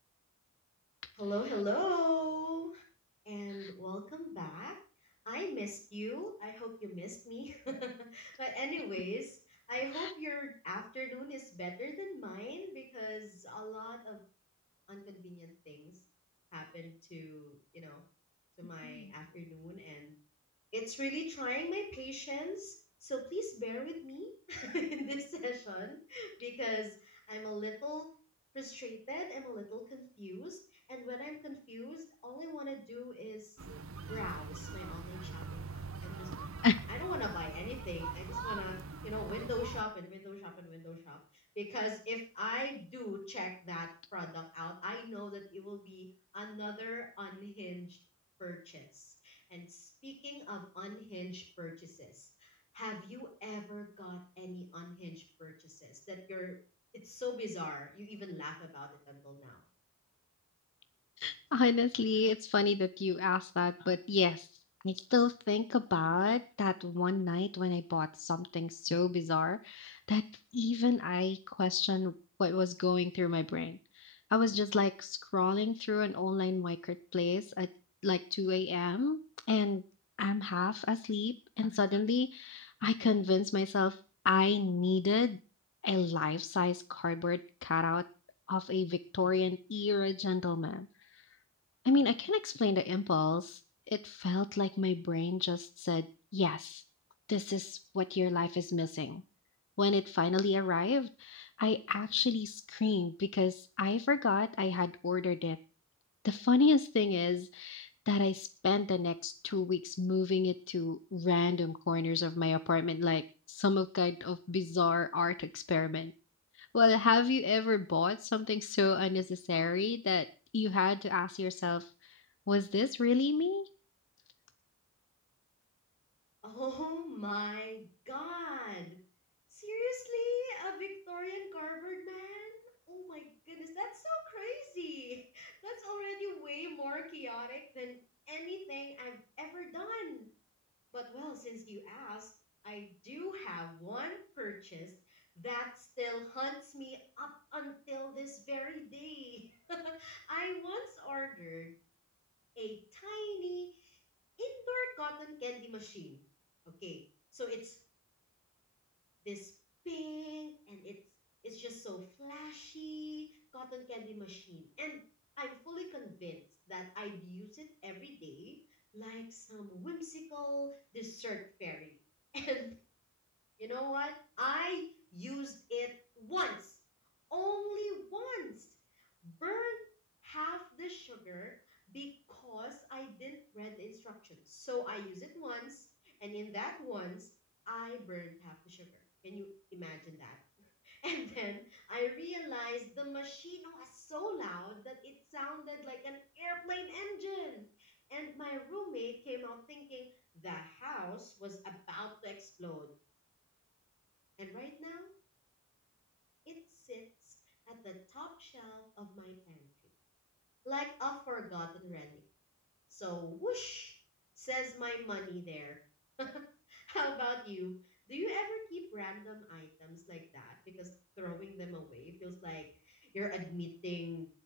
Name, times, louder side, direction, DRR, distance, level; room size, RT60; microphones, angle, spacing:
voice 1, 1.1-2.8 3.3-4.8 5.3-14.2 14.9-15.9 16.5-18.0 18.6-20.1 20.7-22.7 23.0-28.1 28.5-30.6 30.9-33.5 34.1-36.3 36.9-38.8 39.0-41.2 41.6-46.1 46.3-48.0 48.4-56.6 57.0-59.6 126.4-129.0 129.5-138.0 138.3-140.3 140.9-142.3 142.6-151.7 152.6-153.9 154.4-156.2 156.8-157.0 157.3-157.8 159.2-159.5 159.8-161.0 161.4-165.0 165.4-168.6 168.9-172.0 172.3-172.8 173.6-176.7 177.3-178.6 179.2-179.9 180.2-184.1 184.5-185.8 186.2-187.3 187.7-188.8 189.2-190.4 190.8-200.1 200.3-202.9 204.4-205.1 206.5-206.6 206.9-207.0 207.7-209.7 210.6-212.1 212.9-213.9 214.4-215.8 216.2-217.7 218.1-220.9 221.2-224.3, left 1 dB, 30° left, 2 dB, 5.8 m, -42 dB
sound 1, 33.6-39.8, right 4 dB, 80° right, 1.0 m, -43 dB
voice 2, 61.2-64.5 64.8-70.2 70.5-72.1 72.4-77.7 78.0-79.2 79.5-79.8 80.2-84.0 84.2-85.4 85.8-88.0 88.5-90.9 91.1-91.3 91.8-93.6 93.9-96.1 96.3-96.8 97.3-99.2 99.8-105.6 106.2-113.2 113.5-116.1 116.6-120.2 120.5-122.2 122.5-123.7, left 4 dB, 60° left, 15 dB, 0.6 m, -31 dB
20.0 x 7.7 x 6.5 m, 0.35 s
head